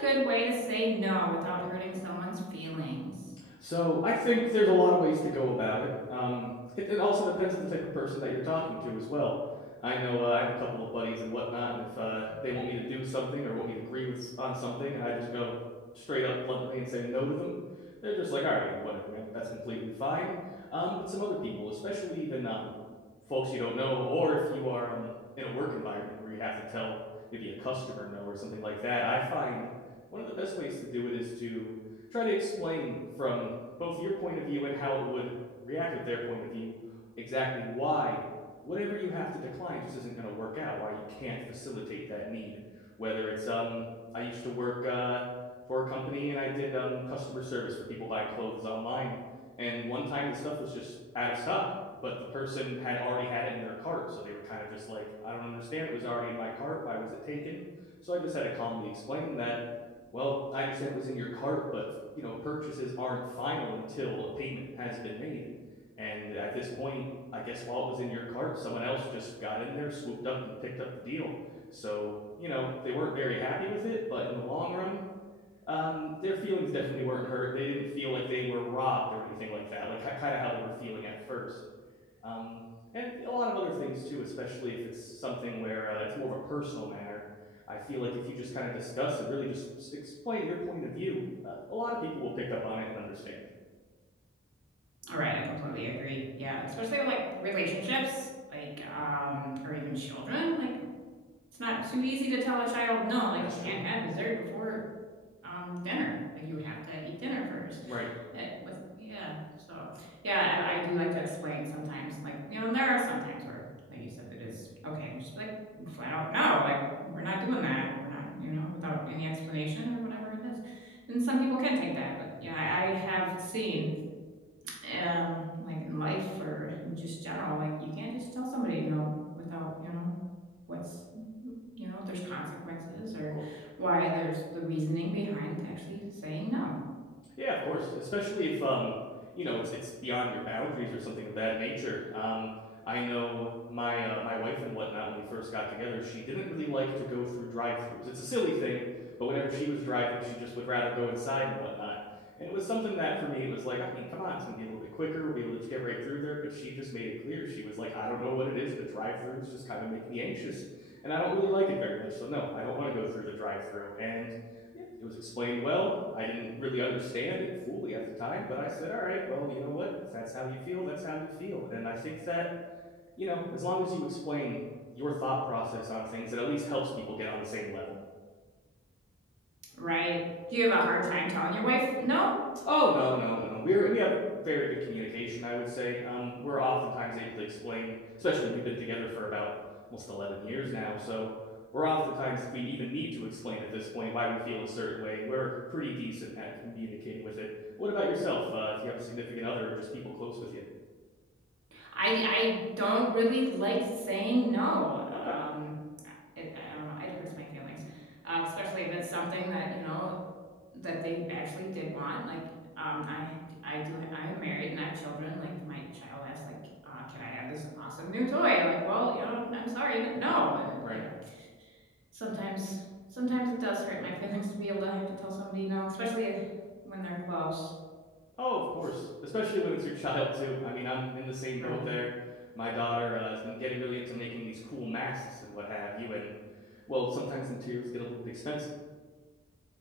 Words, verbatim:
Good way to say no without hurting someone's feelings. So I think there's a lot of ways to go about it. Um, it, it also depends on the type of person that you're talking to as well. I know uh, I have a couple of buddies and whatnot, and if uh, they want me to do something or want me to agree with on something, I just go straight up bluntly and say no to them. They're just like, all right, whatever, man, that's completely fine. Um, but some other people, especially even um, folks you don't know, or if you are um, in a work environment where you have to tell maybe a customer no or something like that, I find one of the best ways to do it is to try to explain from both your point of view and how it would react with their point of view exactly why whatever you have to decline just isn't going to work out, why you can't facilitate that need. Whether it's, um, I used to work uh, for a company and I did um, customer service for people buying clothes online. And one time the stuff was just out of stock, but the person had already had it in their cart. So they were kind of just like, I don't understand, it was already in my cart, why was it taken? So I just had to calmly explain that, well, I understand it was in your cart, but you know, purchases aren't final until a payment has been made. And at this point, I guess while it was in your cart, someone else just got in there, swooped up and picked up the deal. So, you know, they weren't very happy with it, but in the long run, um, their feelings definitely weren't hurt. They didn't feel like they were robbed or anything like that, like kind of how they were feeling at first. Um, and a lot of other things too, especially if it's something where uh, it's more of a personal matter. I feel like if you just kind of discuss it, really just explain your point of view, uh, a lot of people will pick up on it and understand. All right, I completely agree. Yeah, especially with like relationships, like, um, or even children. Like, it's not too easy to tell a child no, like you can't have dessert before um, dinner. Like you have to eat dinner first. Right. It was, yeah. So yeah, I, I do like to explain sometimes. Like, you know, there are some times where, like you said, it is okay. Just like flat out no, like we're not doing that. We're not, you know, without any explanation or whatever it is. And some people can take that, but yeah, I, I have seen. Um, like in life or in just general, like you can't just tell somebody no without, you know, what's, you know, there's consequences or why there's the reasoning behind actually saying no. Yeah, of course, especially if, um, you know, it's, it's beyond your boundaries or something of that nature. Um, I know my uh, my wife and whatnot, when we first got together, she didn't really like to go through drive-thrus. It's a silly thing, but whenever she was driving, she just would rather go inside and whatnot. And it was something that for me, it was like, I mean, come on, it's gonna be a little bit quicker, we'll be able to get right through there, but she just made it clear. She was like, I don't know what it is, but drive-thrus just kind of make me anxious. And I don't really like it very much, so no, I don't want to go through the drive-thru. And it was explained well. I didn't really understand it fully at the time, but I said, all right, well, you know what, if that's how you feel, that's how you feel. And I think that, you know, as long as you explain your thought process on things, it at least helps people get on the same level. Right. Do you have a hard time telling your wife no? Oh, no, no, no. We're, we have very good communication, I would say. Um, we're oftentimes able to explain, especially we've been together for about almost eleven years now, so we're oftentimes, if we even need to explain at this point why we feel a certain way, we're pretty decent at communicating with it. What about yourself, uh, if you have a significant other or just people close with you? I, I don't really like saying no. Um, it, I don't know, it hurts my feelings. Uh, especially if it's something that, you know, that they actually did want. Like, um, I, I do, I'm married and I have children. Like, my child asks, like, uh, can I have this awesome new toy? I'm like, well, you know, I'm sorry, but no. And, right. Sometimes, sometimes it does hurt my feelings to be able to have to tell somebody no, especially when they're close. Oh, of course, especially when it's your child too. I mean, I'm in the same boat there. My daughter uh, has been getting really into making these cool masks and what have you, and well, sometimes the materials get a little bit expensive.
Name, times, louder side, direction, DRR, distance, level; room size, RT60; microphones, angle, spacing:
voice 1, 0.0-3.2 95.0-100.8 101.6-104.8 105.4-108.0 108.3-109.4 109.7-115.5 115.8-123.9 124.8-130.1 130.7-131.5 131.8-136.8 179.8-180.2 180.5-182.3 201.7-205.7 206.0-210.1 210.7-212.4 212.8-216.5 216.9-221.0 221.4-221.5 222.1-222.8 223.1-226.4 226.8-227.7 231.6-231.9, right 1 dB, 85° right, -3 dB, 0.8 m, -33 dB
voice 2, 3.4-15.5 15.9-17.5 18.0-22.7 23.3-25.1 25.4-26.9 27.3-29.7 30.1-31.7 32.1-33.5 33.8-35.3 35.6-36.7 37.2-38.2 38.6-42.5 43.0-43.8 44.1-45.2 45.7-49.1 49.6-51.6 52.0-57.6 58.0-59.5 60.1-61.8 62.2-65.5 66.0-67.0 67.3-71.3 71.7-75.0 75.7-81.6 82.2-82.6 82.9-87.2 87.7-93.4 103.6-103.8 107.9-108.1 133.3-133.5 137.4-138.9 139.4-142.5 142.8-152.0 152.4-164.3 164.7-172.5 173.2-174.6 174.9-177.8 182.7-184.1 184.4-189.5 189.9-191.3 191.7-200.6 205.1-205.4 220.8-221.0 228.4-236.3 236.7-238.7, left 1 dB, 25° left, -5 dB, 0.4 m, -34 dB
4.3 x 3.7 x 2.4 m, 1.4 s
head